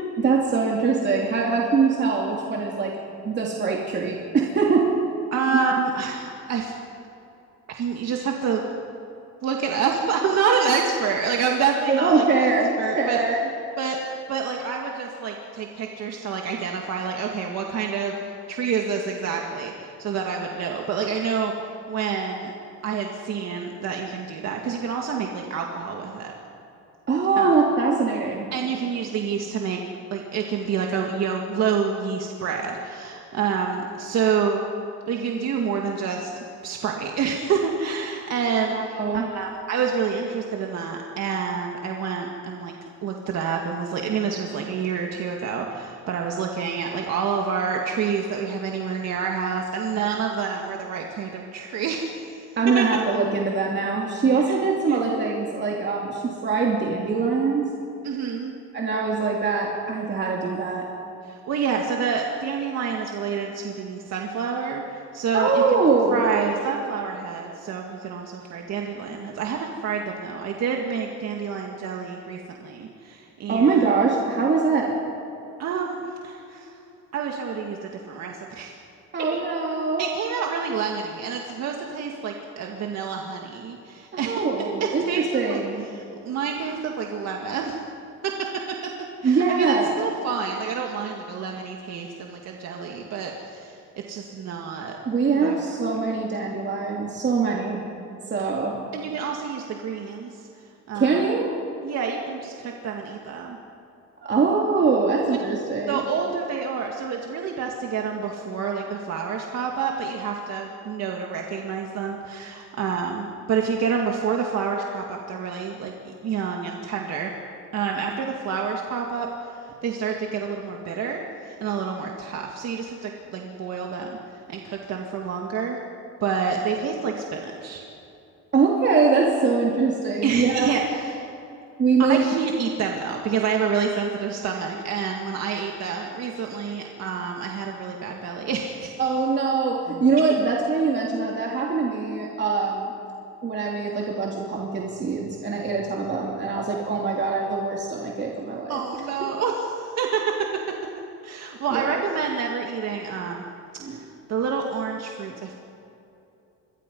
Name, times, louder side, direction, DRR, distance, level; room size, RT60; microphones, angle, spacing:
voice 1, 0.2-3.0 3.2-4.9 11.9-13.5 27.1-28.5 38.7-39.2 52.6-57.7 58.7-60.9 65.3-66.2 73.5-75.0 79.1-80.0 84.2-85.8 89.2-89.9 95.0-97.8 98.3-98.7 100.9-101.5 104.2-106.0 128.5-130.7 131.8-132.2 139.0-142.9 143.4-148.8 151.7-152.0 153.8-154.0, right 4 dB, 35° right, -2 dB, 2.9 m, -23 dB
voice 2, 5.3-6.7 7.7-8.6 9.4-12.5 12.8-13.2 13.8-14.0 14.3-22.5 22.8-26.3 27.4-27.5 28.5-29.8 30.1-34.6 35.1-38.7 39.1-42.7 43.0-52.5 52.7-52.8 54.3-54.6 54.8-55.0 58.0-58.5 61.3-65.6 66.1-73.9 75.6-76.7 77.1-78.7 79.3-79.4 80.0-85.6 85.9-87.8 88.2-88.8 89.2-93.7 94.1-95.0 95.3-95.7 98.9-100.3 100.9-101.2 101.8-103.6 105.3-105.4 105.9-117.3 117.7-119.3 119.8-124.1 124.5-125.8 126.2-127.8 130.2-131.2 132.1-139.0 148.7-150.5 151.2-153.4 153.9-155.5, right 6 dB, 60° right, 1 dB, 2.1 m, -28 dB
28.0 x 23.0 x 5.5 m, 2.8 s
cardioid pair, 120°, 29 cm